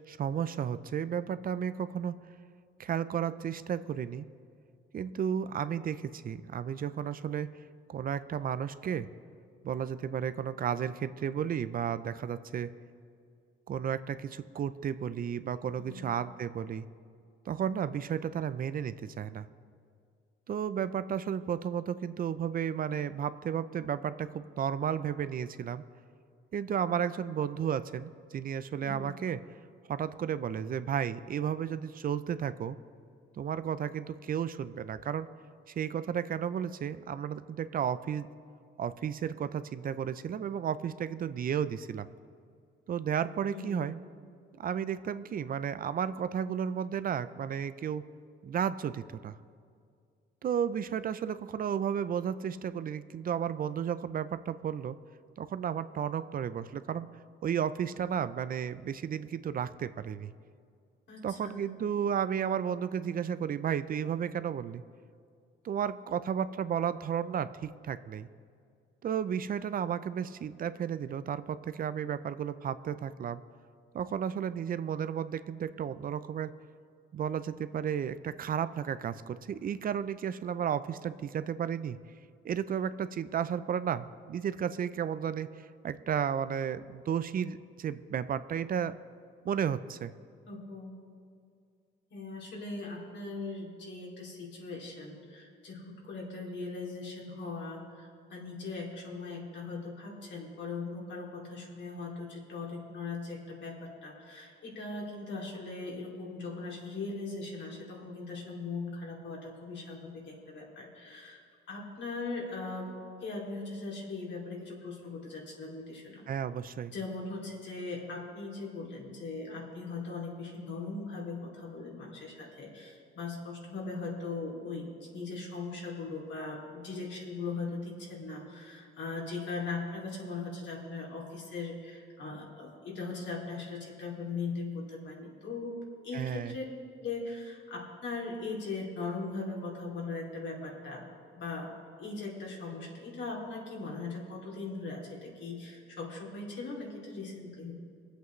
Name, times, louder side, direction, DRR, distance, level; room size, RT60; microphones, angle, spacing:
voice 1, 0.1-2.2 2.8-4.3 4.9-7.5 7.9-9.1 9.6-12.7 13.7-16.9 17.5-19.5 20.5-25.8 26.5-29.4 29.9-32.8 33.4-35.3 35.8-38.3 38.8-42.1 42.9-44.0 44.6-48.0 48.4-49.4 50.4-55.0 55.4-57.1 57.4-60.3 61.2-64.8 65.6-68.3 69.0-73.4 73.9-76.5 77.1-82.0 82.4-85.5 85.8-89.0 89.4-90.1 116.3-116.9 136.1-136.6, right 8 dB, 45° right, 14 dB, 0.5 m, -33 dB
voice 2, 15.8-16.1 28.8-29.1 43.4-43.9 61.1-61.8 90.5-91.0 92.1-111.4 111.7-116.3 116.9-135.8 136.0-136.6 137.0-141.1 141.4-141.7 142.0-147.7, left 3 dB, 65° left, -2 dB, 2.8 m, -39 dB
23.0 x 8.1 x 3.1 m, 2.2 s
cardioid pair, 90°, 20 cm